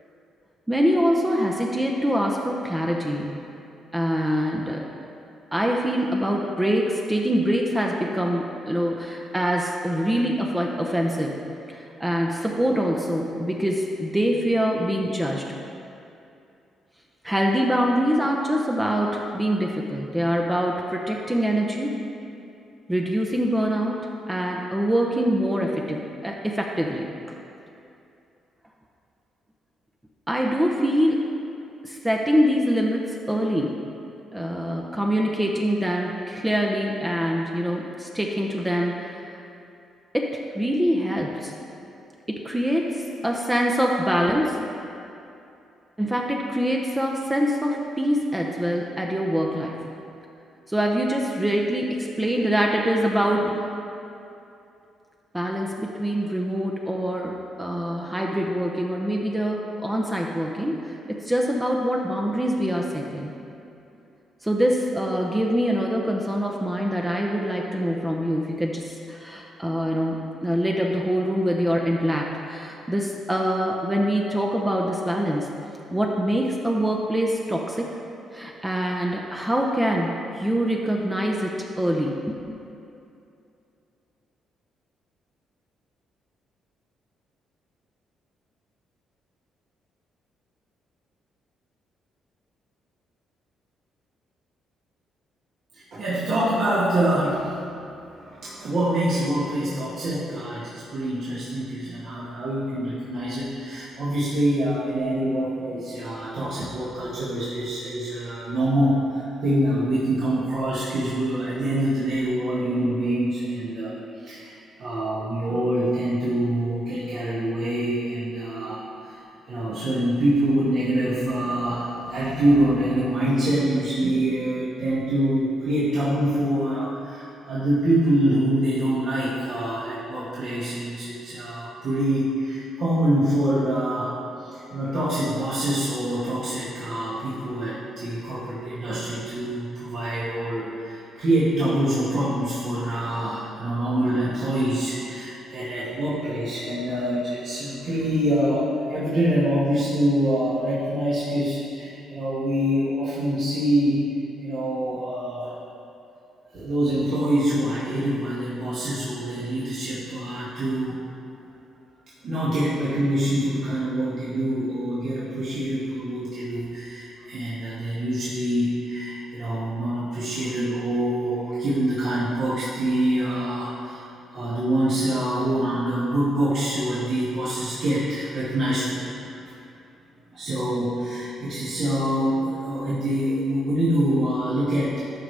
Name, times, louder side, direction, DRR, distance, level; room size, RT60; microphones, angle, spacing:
voice 1, 0.7-3.4 3.9-4.9 5.5-11.3 11.7-15.6 17.2-21.9 22.9-24.0 24.3-27.4 30.3-31.2 31.8-33.7 34.3-39.3 40.1-41.5 42.3-44.7 46.0-49.8 50.7-53.7 55.3-63.3 64.4-75.5 75.9-78.0 78.3-82.6, equal, 10° right, -1 dB, 0.7 m, -24 dB
voice 2, 95.7-97.6 98.2-114.5 114.8-118.8 119.1-119.2 119.5-134.1 134.4-154.1 154.4-155.5 156.5-161.0 162.2-174.0 174.3-179.1 180.3-185.0, right 1 dB, 60° right, -10 dB, 1.8 m, -25 dB
12.5 x 5.1 x 3.4 m, 2.7 s
cardioid pair, 90°, 0 cm